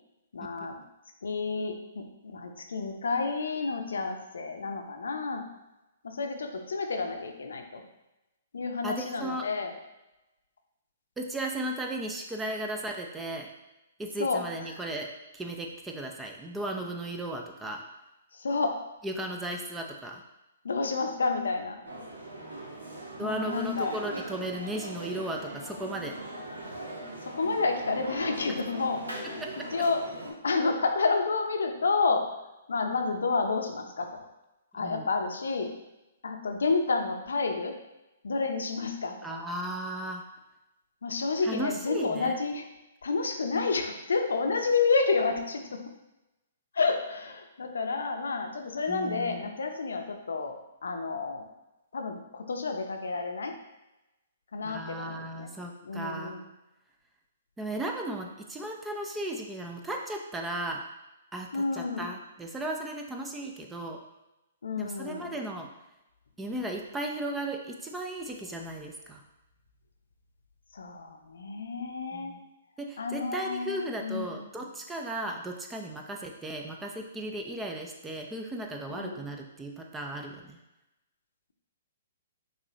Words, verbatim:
まあ、月、まあ、月にかいの打ち合わせなのかな。まあ、それでちょっと詰めていかなきゃいけないというあ、で、話なそのので、打ち合わせのたびに宿題が出されて、いついつまでそにこれ決めてきてください。ドアノブの色はとか、う、そ床の材質はとか、う、どうしますかみたいな。ドアノブのとなんか、ころに留めるネジの色はとか、そこまで。そこまでは聞かれてないけれども、一応、あの、カタログを見ると、まあ、まずドアどうしますかと。あ、やっうん。ぱあるし、あと、玄関のタイル、どれにしますかと。あまあ、正あ、直楽ね、全し部同じ、いね。楽しくないよ。全部同じに見えるよ、私と。だから、まあ、ちょっとそれうなんで、ん。夏休みはちょっと、あの、多分今年は出かけられないかなって感じですああ、ね。そっうか。ん。でも選ぶのも一番楽しい時期じゃない。もう経っちゃったら、あ、う経っちゃっん。た。で、それはそれで楽しいけど、うでもそれまん。での夢がいっぱい広がる一番いい時期じゃないですか。そうね。で、あ絶対に夫婦だの、うん。と、どっちかがどっちかに任せて、任せっきりでイライラして、夫婦仲が悪くなるっていうパターンあるよね。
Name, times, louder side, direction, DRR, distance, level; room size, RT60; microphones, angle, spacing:
voice 1, 0.3-0.8 1.2-5.4 6.0-7.8 8.5-9.7 14.2-14.4 14.7-14.8 18.3-18.8 20.6-21.8 23.2-24.0 27.2-29.4 29.7-32.2 32.7-34.2 34.7-35.7 36.2-37.7 38.2-39.2 41.0-42.7 43.0-45.8 46.7-50.6 50.8-51.4 51.9-53.5 54.5-55.5 55.8-56.4 61.5-62.1 64.6-65.3 70.7-72.3 73.0-74.4 78.9-79.3, left 4 dB, 75° left, 4 dB, 0.6 m, -30 dB
voice 2, 8.8-9.4 11.2-13.5 14.0-15.1 15.3-17.8 19.0-20.2 23.2-26.2 28.5-28.6 34.8-35.1 39.2-40.2 41.4-42.4 48.9-49.5 54.6-56.4 57.6-60.8 61.3-64.0 64.8-65.7 66.4-69.2 72.1-72.4 72.8-80.6, right 1 dB, 10° right, 1 dB, 0.6 m, -36 dB
sound 1, 21.8-30.3, right 1 dB, 85° right, 1.2 m, -40 dB
5.8 x 3.1 x 2.9 m, 0.97 s
figure-of-eight pair, 125°, 0 cm